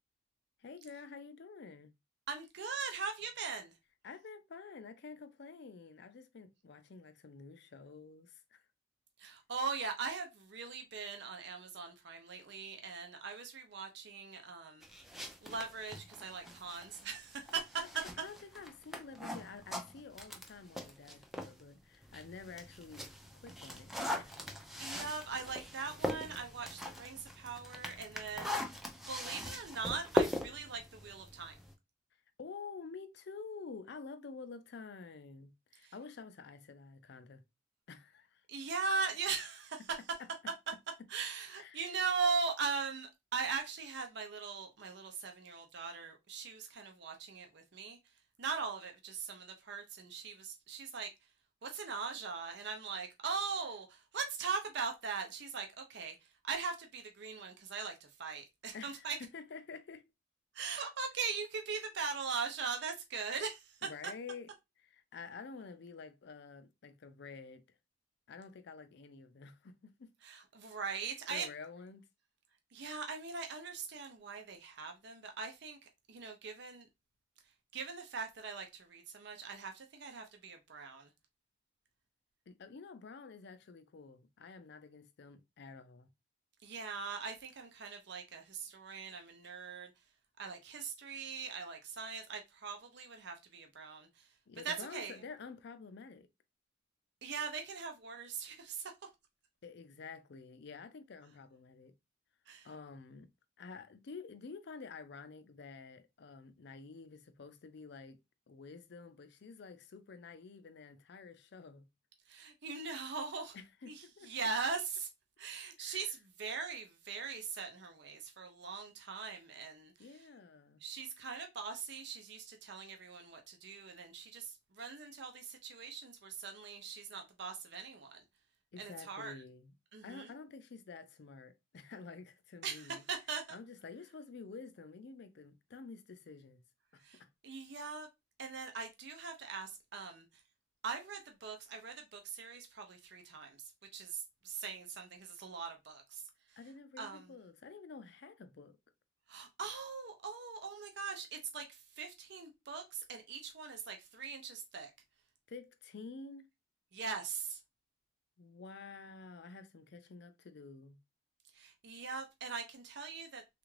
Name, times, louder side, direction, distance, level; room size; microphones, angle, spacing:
voice 1, 0.6-1.9 4.0-8.7 17.8-17.9 18.2-24.3 32.4-37.4 37.9-38.4 41.6-41.8 58.7-59.1 59.3-60.1 63.8-64.5 64.8-67.6 68.3-70.1 71.3-72.0 82.5-86.1 94.5-96.3 99.6-101.9 102.6-103.3 103.6-108.2 108.5-111.9 113.5-114.3 115.8-116.0 120.0-120.8 128.7-129.7 130.0-133.0 133.5-136.6 136.9-137.3 146.6-148.8 155.5-156.5 158.4-161.0, left 4 dB, 60° left, 0.4 m, -50 dB
voice 2, 2.3-3.7 9.2-14.8 15.4-17.8 24.8-28.7 29.1-31.6 35.8-35.9 38.5-39.8 41.1-48.0 48.4-51.1 51.6-56.1 56.4-59.2 60.5-63.9 70.2-71.5 72.7-75.8 76.1-76.9 77.7-81.1 86.6-89.9 90.4-94.3 94.6-95.2 97.2-98.9 102.5-102.7 112.3-113.6 113.9-115.1 115.4-120.2 120.8-128.2 128.8-129.3 129.9-130.3 132.6-133.6 137.0-138.1 138.4-140.3 140.8-143.6 143.9-146.2 146.5-146.6 147.0-147.3 149.3-154.9 156.9-157.6 161.5-163.4, right 5 dB, 60° right, 0.6 m, -40 dB
sound 1, 14.8-21.6 22.0-31.7, left 1 dB, ahead, 0.4 m, -41 dB
3.4 x 2.4 x 3.2 m
head